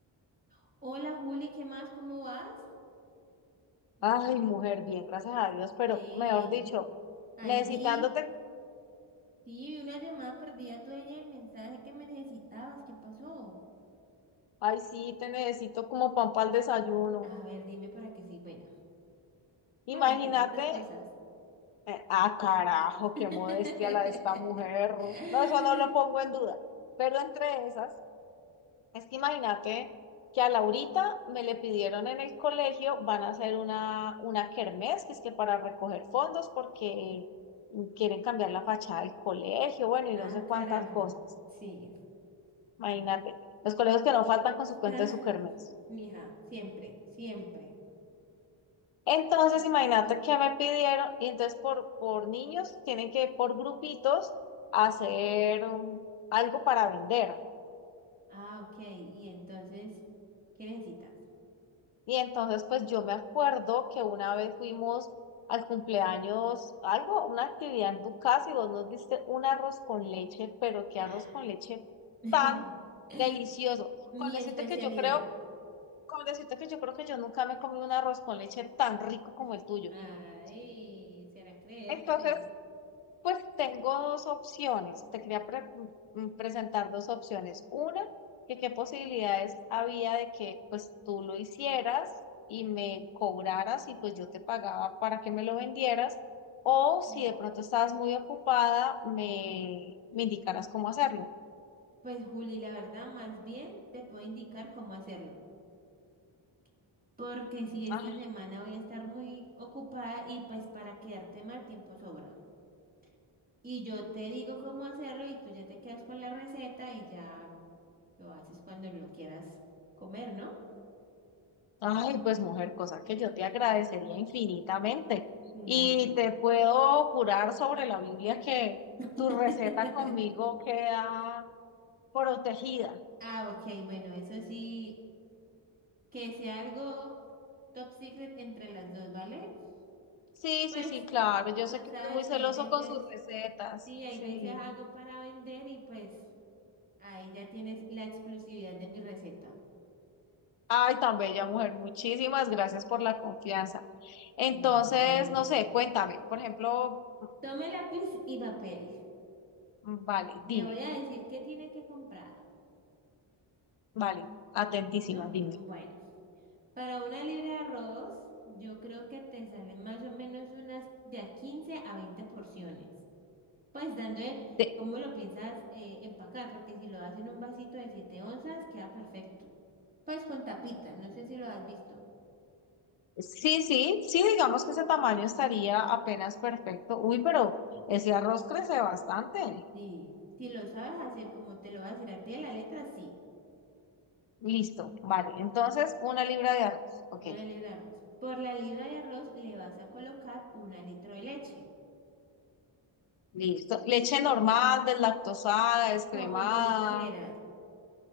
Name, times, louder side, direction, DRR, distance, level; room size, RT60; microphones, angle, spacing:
voice 1, 0.5-2.6 4.0-4.1 5.9-6.7 7.4-8.1 9.5-13.6 17.2-18.7 19.9-21.0 23.1-24.4 25.0-25.8 40.1-41.1 41.5-41.9 44.8-45.3 45.9-47.7 50.0-50.1 58.3-60.0 60.6-61.1 71.0-71.4 72.2-72.7 73.1-73.5 74.1-75.2 79.9-82.4 97.1-97.5 102.0-105.4 107.2-112.3 113.6-117.5 118.2-119.5 120.0-120.5 125.5-126.2 129.0-130.2 133.2-134.9 136.1-137.1 137.7-139.5 140.7-140.9 141.7-143.0 143.9-146.2 147.0-149.6 154.5-155.5 157.4-159.0 160.4-162.4 164.8-165.9 166.8-168.2 168.5-172.9 173.7-179.5 180.1-182.1 189.7-190.1 190.4-193.2 197.2-197.9 198.2-201.6 206.1-207.4, right 1 dB, 20° right, -2 dB, 3.1 m, -42 dB
voice 2, 4.0-6.9 7.4-8.3 14.6-17.3 19.9-20.8 21.9-26.6 27.0-27.9 28.9-29.9 30.3-37.2 37.7-41.1 42.8-43.3 43.6-45.5 49.1-54.3 54.7-56.0 56.3-57.4 62.1-65.1 65.5-71.8 72.3-72.6 73.2-73.9 74.2-74.4 74.7-75.2 76.1-79.9 81.9-82.4 83.2-85.9 86.1-88.1 88.5-92.1 92.5-96.1 96.6-101.3 107.9-108.1 121.8-125.2 125.7-128.8 129.2-131.5 132.1-133.0 140.4-141.8 142.0-143.8 144.2-144.6 150.7-157.0 159.8-160.7 164.0-164.3 164.5-165.6 174.6-174.7 183.2-187.6 187.9-189.6 194.4-196.8 197.1-197.4 203.3-207.1, left 10 dB, 85° left, 13 dB, 0.6 m, -30 dB
24.0 x 12.0 x 3.1 m, 2.6 s
wide cardioid pair, 95°, 48 cm